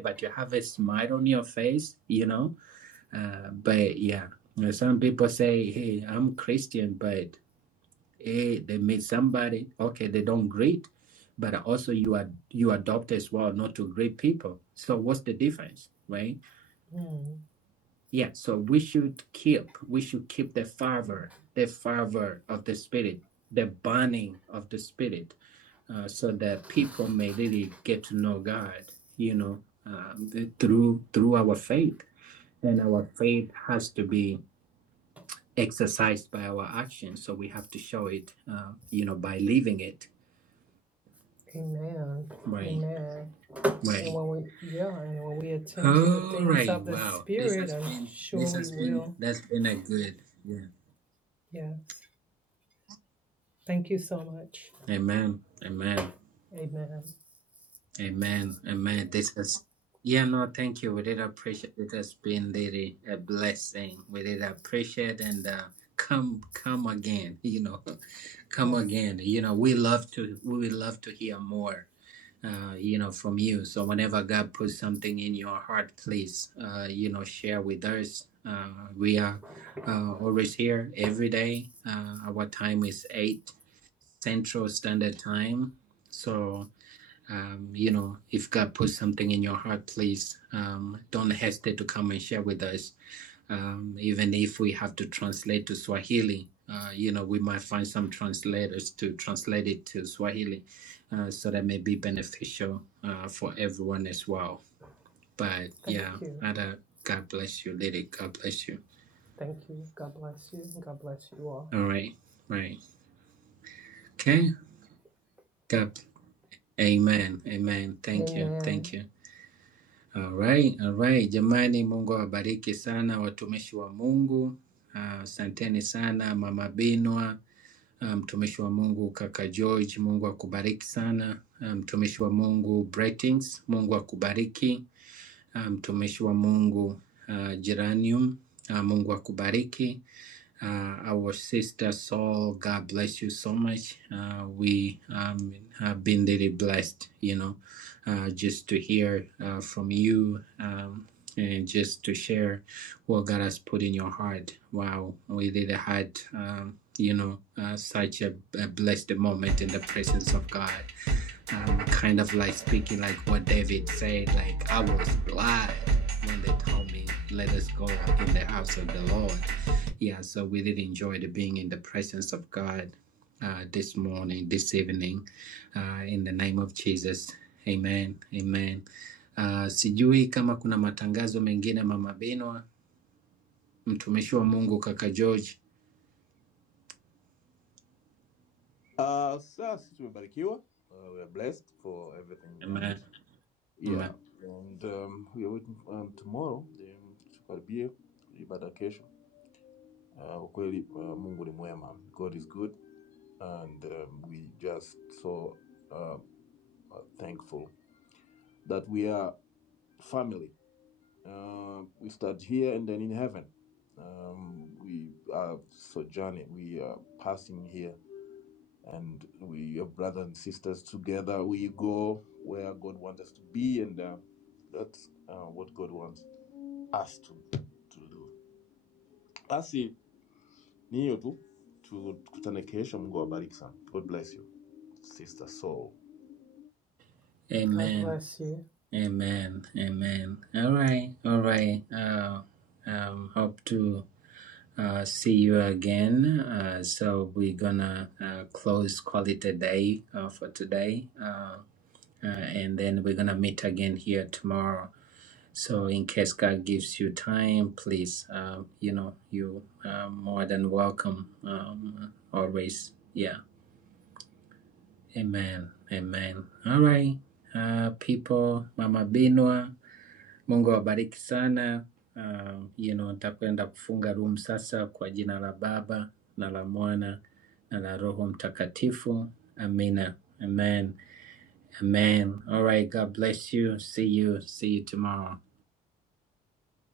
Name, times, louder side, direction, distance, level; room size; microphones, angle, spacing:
voice 1, 0.0-7.3 8.2-10.8 11.4-16.3 18.1-21.3 21.6-23.2 23.5-25.2 25.9-28.8 29.2-29.6 29.9-31.9 32.2-34.4 35.6-39.9 42.5-42.8 43.8-44.0 45.8-47.5 47.9-48.1 48.3-50.1 50.4-50.7 54.9-56.0 57.9-59.6 60.0-65.7 66.0-83.4 84.2-85.7 86.1-104.6 105.4-106.8 107.0-108.8 111.7-112.1 112.5-112.8 113.6-114.6 115.7-115.9 116.8-119.0 119.3-119.5 120.1-124.5 124.9-127.4 128.0-137.0 137.3-138.3 138.7-146.9 147.2-151.0 151.4-156.7 157.0-165.8 166.2-172.9 173.4-177.4 177.6-182.6 183.9-185.5 192.6-193.0 193.9-194.1 237.5-238.1 238.9-242.4 242.8-244.0 244.3-251.6 252.2-254.9 255.2-262.9 263.1-263.4 265.1-267.2 267.5-271.8 272.2-276.1 276.4-277.2 277.7-279.3 279.6-280.1 280.4-281.4 281.7-285.4, right 8 dB, 55° right, 0.6 m, -29 dB
voice 2, 16.9-17.4 21.3-21.4 25.7-25.8 26.5-27.8 28.8-29.0 35.2-35.3 37.6-37.7 38.9-39.0 41.5-49.1 49.6-49.8 51.5-52.1 53.6-54.9 56.0-56.2 56.5-57.2 58.2-58.4 65.2-65.5 68.6-68.8 79.4-80.3 81.0-81.2 96.8-96.9 104.8-105.0 105.8-106.4 109.4-111.7 118.1-118.9 237.7-238.6, right 1 dB, 10° right, 0.6 m, -36 dB
sound 1, 159.5-169.9, right 3 dB, 90° right, 0.7 m, -28 dB
voice 3, 188.9-190.6 190.9-192.8 193.8-206.5 206.8-207.7 208.1-209.3 210.0-210.5 210.8-210.9 211.2-213.5 214.0-228.6 229.1-229.9 230.4-236.7, left 7 dB, 45° left, 0.5 m, -38 dB
3.1 x 2.2 x 2.4 m
cardioid pair, 110°, 17 cm